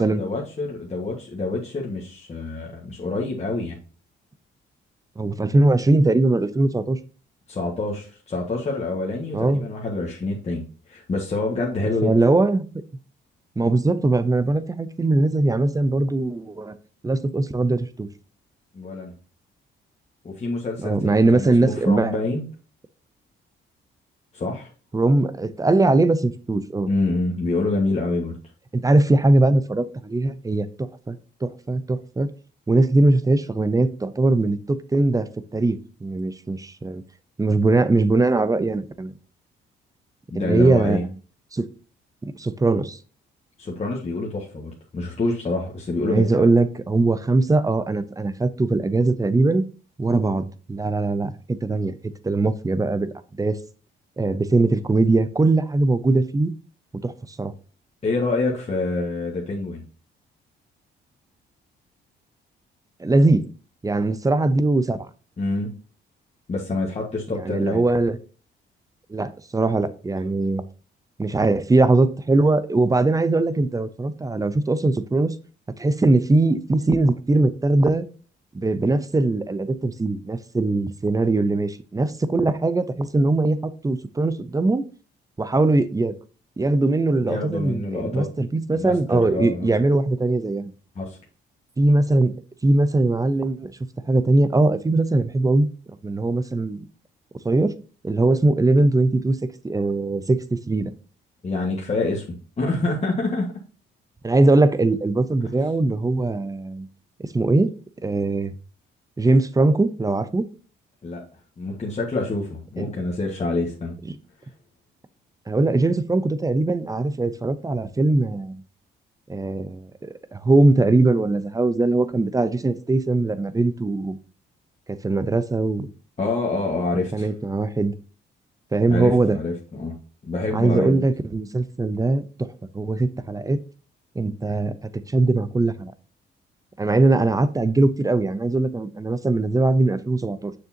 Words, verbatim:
بس ذا واتشر ذا واتش ذا ويتشر مش آه، مش قريب قوي يعني. هو في ألفين وعشرين تقريبا ولا ألفين وتسعتاشر؟ تسعتاشر تسعتاشر الاولاني اه. وتقريبا واحد وعشرين التاني. بس هو بجد حلو فاللي جدا. هو، ما هو بالظبط بقى، ما انا بقول لك في حاجات كتير من اللي نزل يعني مثلا برضو لاست اوف اس لغايه دلوقتي ما شفتوش. ولا انا. وفي مسلسل اه، مع تاني ان كان مثلا اسمه الناس فروم بقى باين. صح. روم اتقال لي عليه بس ما شفتوش اه. امم بيقولوا جميل قوي برضه. انت عارف في حاجه بقى انا اتفرجت عليها هي تحفه تحفه تحفه، وناس كتير ما شفتهاش رغم ان هي تعتبر من التوب عشرة ده في التاريخ، مش مش مش بناء مش بناء على رايي انا كمان، ده اللي اللي هو هي ايه؟ سو- سوبرانوس. سوبرانوس بيقولوا تحفه برضه، ما شفتوش بصراحه بس بيقولوا عايز حلو. اقول لك هو خمسه اه، انا انا خدته في الاجازه تقريبا ورا بعض، لا لا لا لا، حته تانيه، حته المافيا بقى بالاحداث، آه، بسنه الكوميديا، كل حاجه موجوده فيه، وتحفه الصراحه. ايه رايك في ذا بينجوين؟ لذيذ يعني الصراحه، اديله سبعه. امم بس ما يتحطش توب يعني عشرة اللي عادي. هو، لا الصراحه لا يعني، مش عارف، في لحظات حلوه. وبعدين عايز اقول لك انت لو اتفرجت على، لو شفت اصلا سوبرانوس هتحس ان في في سينز كتير متاخده ب- بنفس ال- الاداء التمثيلي، نفس السيناريو اللي ماشي، نفس كل حاجه، تحس ان هم ايه، حطوا سوبرانوس قدامهم وحاولوا ي- ي- ياخدوا منه اللقطات ياخدوا منه ال- لقطات. الماستر بيس مثلا، ماستر اه اه ي- ماستر. يعملوا واحده تانيه زيها. حصل. في مثلا في مثلا يا معلم شفت حاجه تانيه اه، في مسلسل انا بحبه قوي رغم ان هو مثلا قصير، اللي هو اسمه حداشر اتنين وعشرين ستين آه، ستة وستين ده. يعني كفايه اسمه. انا عايز اقول لك ال- البطل بتاعه اللي هو اسمه ايه، آه جيمس فرانكو لو عارفه. لا ممكن شكله اشوفه، يعني ممكن اسيرش عليه، استنى. هقول لك جيمس فرانكو ده تقريبا، عارف اتفرجت على فيلم آه هوم تقريبا ولا ذا هاوس ده، اللي هو كان بتاع جيسون ستيسم لما بنته كانت في المدرسة اه اه اه عرفته. واتخانقت مع واحد، فاهم هو عرفته ده. عرفته اه بحبه عايز قوي اقول لك برضه. المسلسل ده تحفة، هو ست حلقات، انت هتتشد مع كل حلقة. انا مع ان انا انا قعدت اجله كتير قوي، يعني عايز اقول لك انا أنا مثلا منزله عندي من ألفين وسبعتاشر.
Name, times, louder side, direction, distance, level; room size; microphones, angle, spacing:
voice 1, 0.0-3.8 7.5-10.6 10.9-12.1 18.7-19.1 20.2-22.4 24.3-24.7 26.8-28.3 40.3-41.0 43.6-46.4 58.0-59.8 65.4-65.7 66.5-67.8 87.2-88.3 88.7-89.7 90.9-91.2 101.4-103.5 111.0-111.2 111.6-114.0 126.2-127.3 128.9-129.9 130.3-131.0, left 2 dB, 35° left, 1.6 m, -26 dB
voice 2, 5.2-7.0 9.3-9.6 12.0-12.6 13.6-16.7 17.0-18.1 20.8-22.2 24.9-26.9 28.7-32.3 32.7-37.0 37.4-39.1 40.3-41.1 41.5-41.7 42.2-43.0 46.0-49.7 50.0-53.1 53.4-53.6 54.2-56.5 57.0-57.5 63.0-63.5 63.8-65.1 67.3-68.2 69.1-70.6 71.2-75.4 75.8-78.1 78.5-84.9 85.4-86.1 86.6-90.7 91.8-92.3 92.6-93.8 94.1-95.7 96.0-96.8 97.4-97.7 98.0-99.4 99.6-100.9 104.2-106.9 107.2-107.7 108.0-108.5 109.2-110.4 112.8-112.9 115.5-118.6 119.3-124.2 124.9-125.9 127.1-127.9 128.7-129.4 130.5-132.5 132.7-133.6 134.1-135.9 136.8-140.5, right 2 dB, 15° right, 0.7 m, -21 dB
6.8 x 6.5 x 2.8 m
cardioid pair, 90°, 20 cm